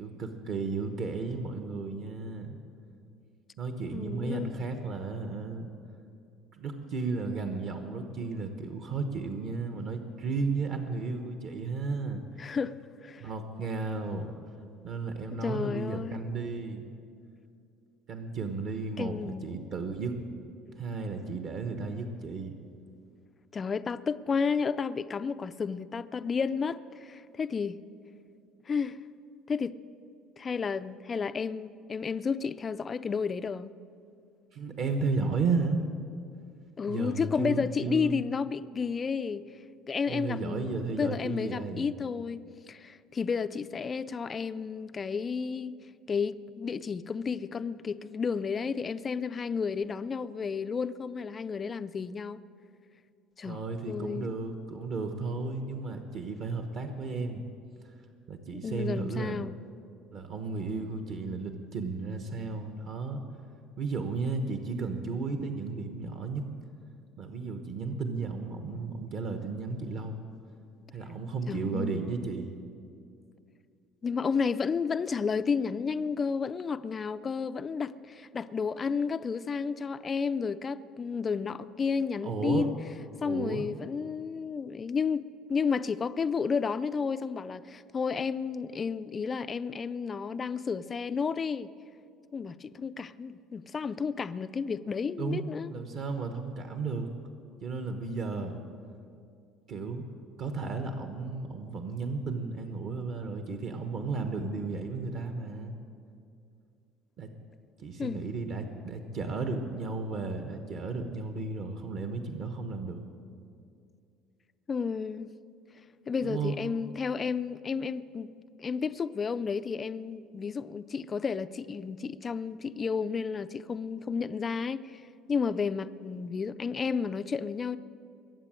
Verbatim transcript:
Cực kỳ giữ kẽ với mọi người nha. Nói chuyện với mấy anh Ừm. khác là hả, rất chi là gằn giọng, rất chi là kiểu khó chịu nha. Mà nói riêng với anh người yêu của chị ha, ngọt ngào. Nên là em nói thôi Trời bây giờ ơi, canh đi, canh chừng đi. Một là chị kinh. tự dứt, hai là chị để người ta dứt chị. Trời ơi, tao tức quá, nhỡ tao bị cắm một quả sừng thì tao tao điên mất. Thế thì thế thì hay là hay là em em em giúp chị theo dõi cái đôi đấy được không? Em theo dõi á hả? Ừ, Giờ chứ còn còn bây chưa giờ chị đi chưa thì nó bị kỳ ấy. Cái Em em em theo gặp, dõi, giờ theo tức là dõi em mới gặp ki pi ai ít vậy? thôi. Thì bây giờ chị sẽ cho em cái cái địa chỉ công ty, cái con cái, cái đường đấy đấy, thì em xem xem hai người đấy đón nhau về luôn không, hay là hai người đấy làm gì nhau. Trời Thôi thì cũng ơi, được, cũng được thôi. Nhưng mà chị phải hợp tác với em. Là chị xem làm thử là sao? là ông người yêu của chị là lịch trình ra sao đó. Ví dụ nha, chị chỉ cần chú ý tới những điểm nhỏ nhất. Là ví dụ chị nhắn tin với ông, ông, ông trả lời tin nhắn chị lâu, hay là ông không Trời chịu gọi điện ơi. với chị. Nhưng mà ông này vẫn vẫn trả lời tin nhắn nhanh cơ, vẫn ngọt ngào cơ, vẫn đặt đặt đồ ăn các thứ sang cho em rồi các rồi nọ kia, nhắn Ủa, tin xong ủa, rồi vẫn, nhưng nhưng mà chỉ có cái vụ đưa đón ấy thôi, xong bảo là thôi em, em ý là em em nó đang sửa xe nốt đi. Xong bảo chị thông cảm, làm sao mà thông cảm được cái việc đấy không biết đúng, nữa. làm sao mà thông cảm được. Cho nên là bây giờ kiểu có thể là ổng ổng vẫn nhắn tin an ủi bla bla rồi chị, thì ổng vẫn làm được điều vậy với người ta mà. Đã, chị suy nghĩ đi, đã đã chở được nhau về, đã chở được nhau đi rồi, không lẽ mấy chuyện đó không làm được, Ừ. Thế bây đúng giờ thì em không? theo em em em em tiếp xúc với ông đấy thì em, ví dụ chị có thể là chị chị trong chị yêu ông nên là chị không không nhận ra ấy, nhưng mà về mặt ví dụ anh em mà nói chuyện với nhau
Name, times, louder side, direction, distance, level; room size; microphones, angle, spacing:
voice 1, 0.0-2.6 3.6-5.7 6.5-12.2 13.2-14.3 14.8-16.9 18.1-20.2 20.7-22.5 34.5-35.8 36.9-38.2 40.1-41.9 53.4-57.5 57.8-57.9 58.3-59.4 60.1-63.2 63.8-66.4 67.2-70.2 70.9-72.5 82.2-82.7 83.2-83.7 95.2-95.4 95.7-97.1 97.6-98.6 99.7-100.0 100.4-105.7 107.2-107.3 107.8-113.0 116.2-116.6, right 4 dB, 45° right, 1.1 m, -34 dB
voice 2, 3.9-4.5 12.4-12.7 13.0-13.3 15.4-16.3 19.0-19.5 23.5-27.8 28.7-29.0 29.5-29.8 30.4-33.7 36.8-39.4 39.9-42.4 42.7-45.7 46.1-52.4 53.4-53.6 53.9-54.3 58.6-59.5 71.5-72.0 74.0-82.7 83.2-85.2 85.5-91.7 92.3-95.7 108.0-108.2 114.7-115.3 116.1-118.3 118.6-125.0 125.3-127.8, left 5 dB, 20° left, 0.3 m, -32 dB
22.0 x 8.3 x 7.5 m
cardioid pair, 165°, 0 cm